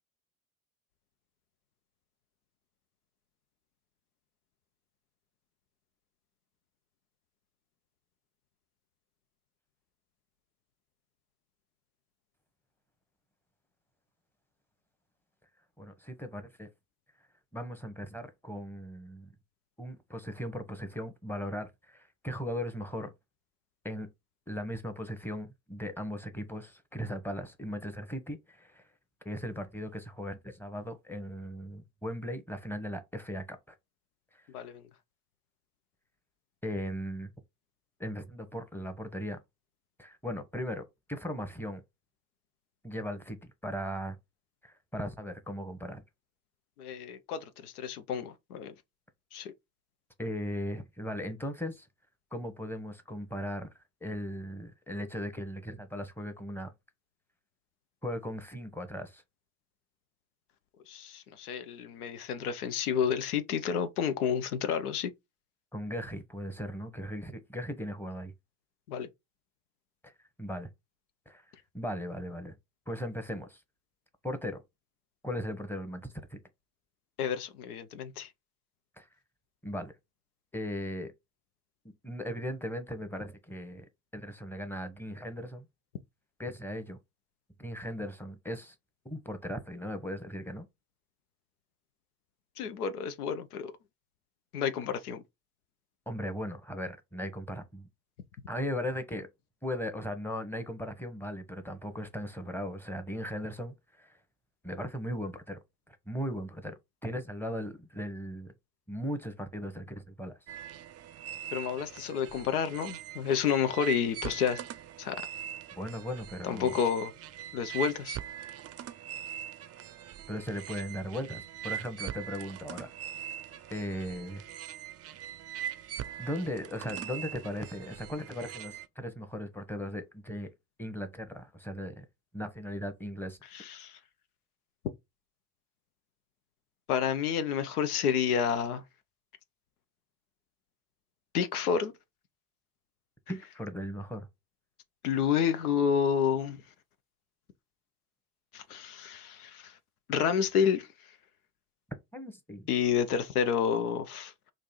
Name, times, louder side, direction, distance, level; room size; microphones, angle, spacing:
voice 1, 15.8-16.7 17.5-19.3 19.8-23.1 23.8-24.1 24.5-28.9 29.2-33.7 34.3-34.5 36.6-37.3 38.0-39.4 40.0-41.8 42.8-44.2 44.6-46.0 50.2-51.9 52.3-53.7 54.0-56.7 58.0-59.2 65.7-68.3 70.0-70.1 70.4-70.7 71.3-72.6 72.9-73.6 74.2-74.6 75.2-76.4 79.0-79.1 79.6-80.0 80.5-81.1 81.8-83.9 84.1-85.7 86.4-87.0 87.6-88.8 89.0-90.7 96.1-97.9 98.5-99.3 99.6-104.2 104.6-105.6 105.9-108.5 108.9-110.4 115.7-116.8 120.3-122.9 123.7-124.4 126.2-130.5 130.8-132.0 132.3-133.4 143.3-144.3 152.1-152.7, equal, 5° left, 0.8 m, -38 dB
voice 2, 46.8-48.7 49.3-49.5 60.9-65.1 68.9-69.1 77.2-78.3 92.6-93.7 94.5-95.2 111.5-114.6 115.0-115.2 116.4-117.1 117.5-118.2 133.5-133.9 136.9-138.8 141.3-141.9 145.0-146.6 148.5-149.7 150.1-150.9 152.7-154.3, left 7 dB, 85° left, 0.6 m, -30 dB
sound 1, 110.5-128.9, right 10 dB, 35° right, 0.5 m, -42 dB
3.2 x 2.5 x 4.0 m
hypercardioid pair, 60°, 44 cm